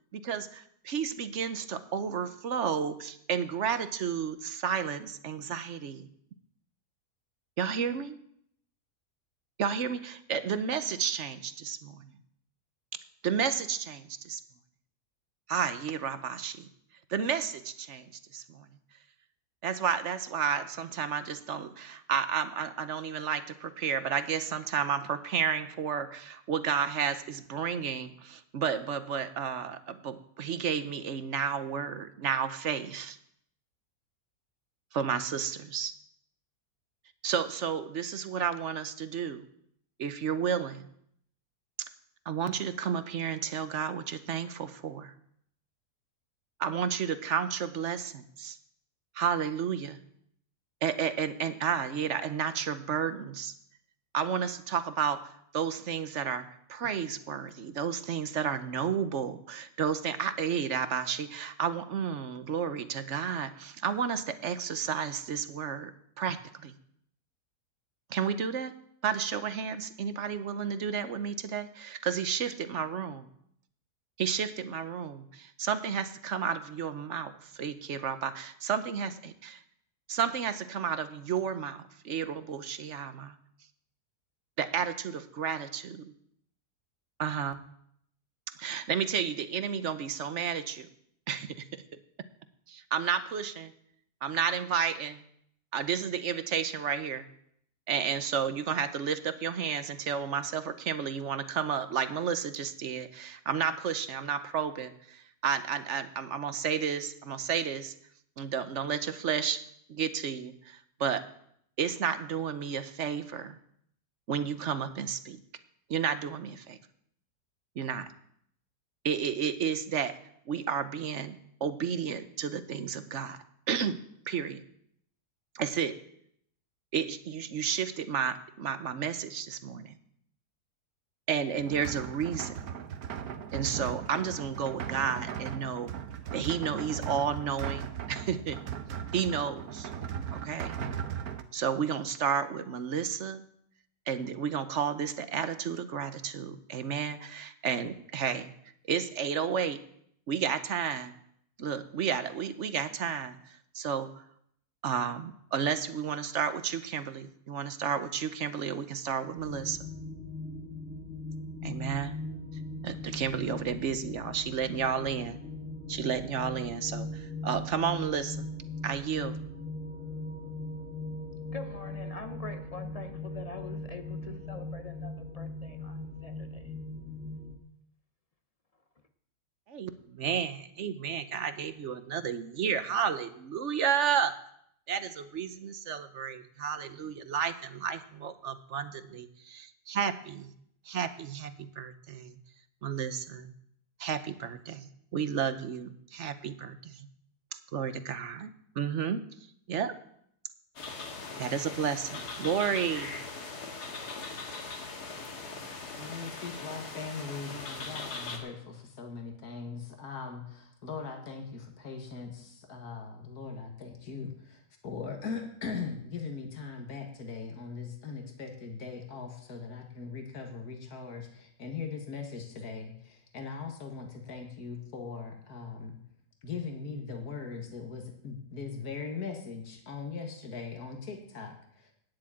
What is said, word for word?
because peace begins to overflow and gratitude silence anxiety. Y'all hear me? Y'all hear me? The message changed this morning. The message changed this morning. Ah, ye Rabashi. The message changed this morning. That's why. That's why. Sometimes I just don't. I, I I don't even like to prepare. But I guess sometimes I'm preparing for what God has is bringing. But but but uh. But He gave me a now word, now faith for my sisters. So so this is what I want us to do. If you're willing, I want you to come up here and tell God what you're thankful for. I want you to count your blessings. Hallelujah. And, and, and, ah, yeah, and not your burdens. I want us to talk about those things that are praiseworthy, those things that are noble, those things. I, I want, mm, glory to God. I want us to exercise this word practically. Can we do that? By the show of hands, anybody willing to do that with me today? Because He shifted my room. He shifted my room. Something has to come out of your mouth. Something has, something has to come out of your mouth. The attitude of gratitude. Uh-huh. Let me tell you, the enemy gonna be so mad at you. I'm not pushing. I'm not inviting. Uh, this is the invitation right here. And, and so you're going to have to lift up your hands and tell myself or Kimberly you want to come up like Melissa just did. I'm not pushing. I'm not probing. I, I, I, I'm, I'm going to say this. I'm going to say this. And don't, don't let your flesh get to you. But it's not doing me a favor when you come up and speak. You're not doing me a favor. You're not. It, it, it is that we are being obedient to the things of God. Period. That's it. It you you shifted my, my my message this morning, and and there's a reason, and so I'm just gonna go with God and know that He know He's all knowing. He knows, okay. So we're gonna start with Melissa, and we're gonna call this the attitude of gratitude, amen. And hey, it's eight oh eight. We got time. Look, we got we we got time. So. Um, unless we want to start with you, Kimberly. You want to start with you, Kimberly, or we can start with Melissa. Amen. The, the Kimberly over there busy, y'all. She letting y'all in. She letting y'all in. So, uh, come on, Melissa. I yield. Good morning. I'm grateful and thankful that I was able to celebrate another birthday on Saturday. Amen. Amen. God gave you another year. Hallelujah. That is a reason to celebrate. Hallelujah. Life and life more abundantly. Happy, happy, happy birthday, Melissa. Happy birthday. We love you. Happy birthday. Glory to God. Mm-hmm. Yep. That is a blessing. Glory. People, our family, God, I'm grateful for so many things. Um, Lord, I thank you for patience. Uh, Lord, I thank you for giving me time back today on this unexpected day off so that I can recover, recharge, and hear this message today. And I also want to thank you for um, giving me the words that was this very message on yesterday on TikTok.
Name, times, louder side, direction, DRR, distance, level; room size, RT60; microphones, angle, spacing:
voice 1, 0.1-6.1 7.6-8.2 9.6-12.1 13.2-14.4 15.5-16.7 17.1-18.7 19.6-33.2 34.9-35.9 37.2-39.4 40.0-40.8 42.3-45.1 46.6-48.6 49.2-50.0 50.8-53.5 54.1-65.9 66.2-66.7 68.1-68.7 69.0-73.3 74.2-79.6 80.1-83.3 84.6-86.0 87.2-87.6 88.6-90.9 91.3-91.6 92.7-93.7 94.2-95.2 95.7-97.2 97.9-107.9 108.4-109.6 109.9-111.2 111.8-113.6 114.3-115.4 115.9-116.8 117.8-118.1 119.0-120.2 120.5-123.4 123.7-124.0 124.3-124.6 125.5-126.0 126.9-129.9 131.3-132.5 133.5-135.9 136.3-138.6 139.1-139.9 140.3-140.7 141.5-143.4 144.1-148.5 148.9-149.8 150.3-151.1 151.6-153.4 153.7-154.1 154.8-159.8 161.6-162.2 162.8-165.4 165.9-168.4 168.8-169.4 179.7-184.3 184.9-190.5 190.9-192.4 192.8-193.5 194.0-197.1 197.7-198.5 198.8-199.2 199.7-199.9 201.4-203.2, right 7 dB, 55° right, 12 dB, 1.0 m, -32 dB
sound 1, 131.6-141.4, right 8 dB, 70° right, 1.2 m, -37 dB
sound 2, 159.4-177.6, left 2 dB, 5° right, 1.6 m, -39 dB
voice 2, 171.5-176.7, left 3 dB, 55° left, 9 dB, 0.4 m, -44 dB
sound 3, 200.8-208.4, left 4 dB, 90° left, 2.2 m, -40 dB
voice 3, 205.8-226.0 226.4-231.9, left 5 dB, 75° left, 4 dB, 2.2 m, -40 dB
9.9 x 7.6 x 8.6 m, 0.68 s
omnidirectional pair, 1.7 m